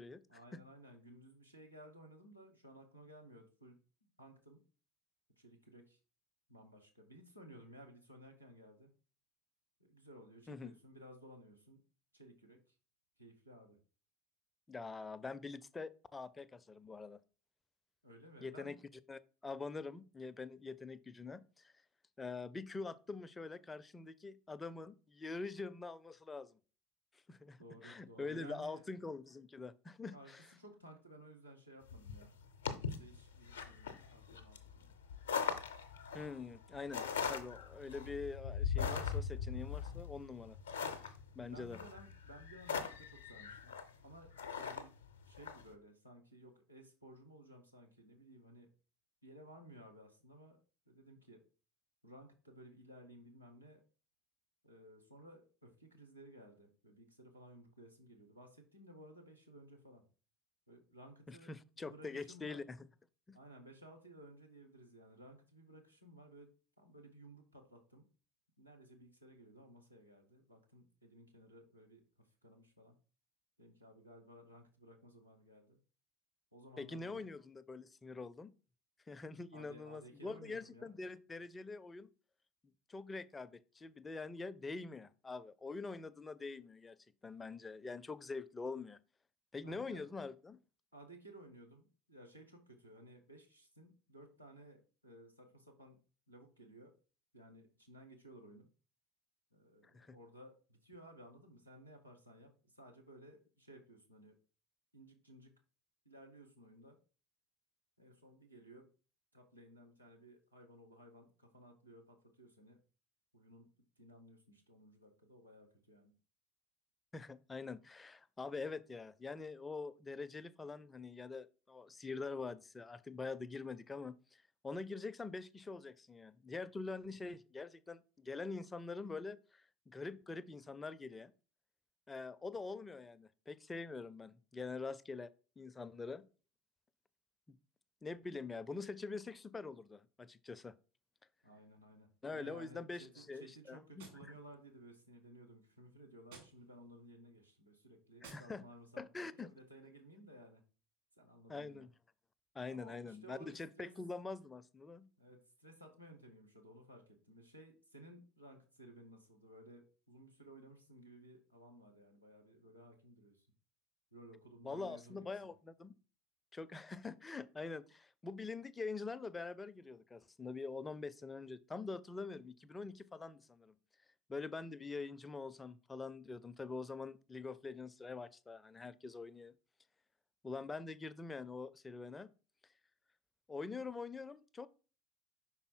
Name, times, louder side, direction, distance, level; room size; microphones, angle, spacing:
voice 1, 0.3-4.6 5.4-6.0 6.5-8.9 9.9-11.8 12.1-12.7 13.2-13.8 18.0-18.8 27.6-28.9 30.1-32.3 32.7-34.9 41.4-43.7 44.0-45.0 45.3-48.7 49.2-50.6 50.9-51.4 52.0-53.8 54.6-60.0 60.7-62.6 63.3-68.1 68.6-73.0 73.6-75.8 76.5-77.3 79.5-80.9 89.6-90.1 90.9-96.0 96.3-96.9 97.3-98.7 99.5-104.4 104.9-105.5 106.0-107.0 108.0-108.9 109.3-112.8 113.3-113.7 114.0-116.1 141.4-150.6 151.2-151.8 152.7-153.9 155.2-163.5 164.1-165.3, right 1 dB, 90° right, 1.1 m, -57 dB
voice 2, 14.7-17.2 18.4-18.8 19.1-21.7 22.2-26.6 27.3-27.6 27.8-30.4 36.1-40.6 41.4-41.8 61.3-62.8 63.3-63.4 76.8-78.5 79.1-82.1 82.9-87.0 87.2-89.0 89.5-90.6 99.9-100.2 117.1-131.3 132.1-135.3 135.6-136.3 137.5-137.6 138.0-140.7 142.2-144.1 148.2-148.6 149.0-149.5 151.5-151.9 152.5-155.1 164.6-165.9 166.5-173.8 174.3-179.5 180.4-182.3 183.5-184.7, left 4 dB, 20° left, 0.4 m, -45 dB
sound 1, 31.9-45.6, left 6 dB, 70° left, 0.6 m, -41 dB
Gunshot gunfire, 144.0-145.1 146.2-147.1 148.2-149.1, right 5 dB, 65° right, 2.3 m, -60 dB
5.4 x 4.2 x 4.4 m
figure-of-eight pair, 70°, 0 cm